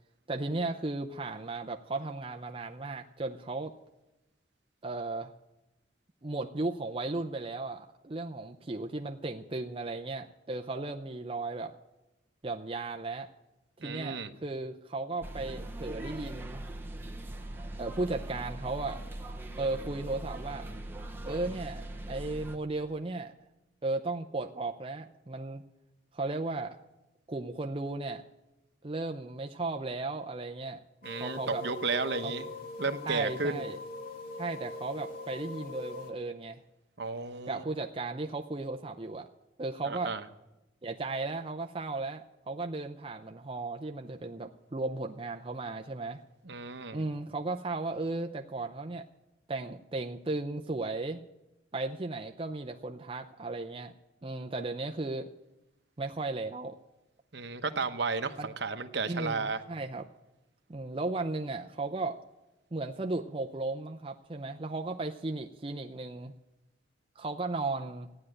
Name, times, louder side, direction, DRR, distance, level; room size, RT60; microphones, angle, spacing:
voice 1, 0.3-3.7 4.8-5.3 6.2-11.7 12.4-13.3 13.8-16.6 17.8-19.0 19.6-20.7 21.3-23.3 23.8-25.6 26.1-26.8 27.3-28.2 28.8-30.8 31.2-31.6 32.2-32.3 33.0-33.8 34.4-36.6 37.5-39.3 39.6-40.1 40.8-46.2 46.9-49.0 49.5-51.2 51.7-53.9 54.2-55.3 56.0-56.7 58.4-58.5 59.1-60.0 60.7-62.2 62.7-66.3 67.2-68.1, right 2 dB, 30° right, 3 dB, 0.6 m, -35 dB
voice 2, 13.8-14.3 31.0-32.5 32.8-33.7 37.0-37.6 39.8-40.2 46.4-47.0 57.3-59.6, right 4 dB, 60° right, 8 dB, 1.0 m, -33 dB
sound 1, 15.2-22.6, right 1 dB, 10° right, 0.9 m, -41 dB
sound 2, 31.0-36.1, left 3 dB, 50° left, 2.1 m, -42 dB
15.5 x 9.9 x 7.8 m, 0.96 s
head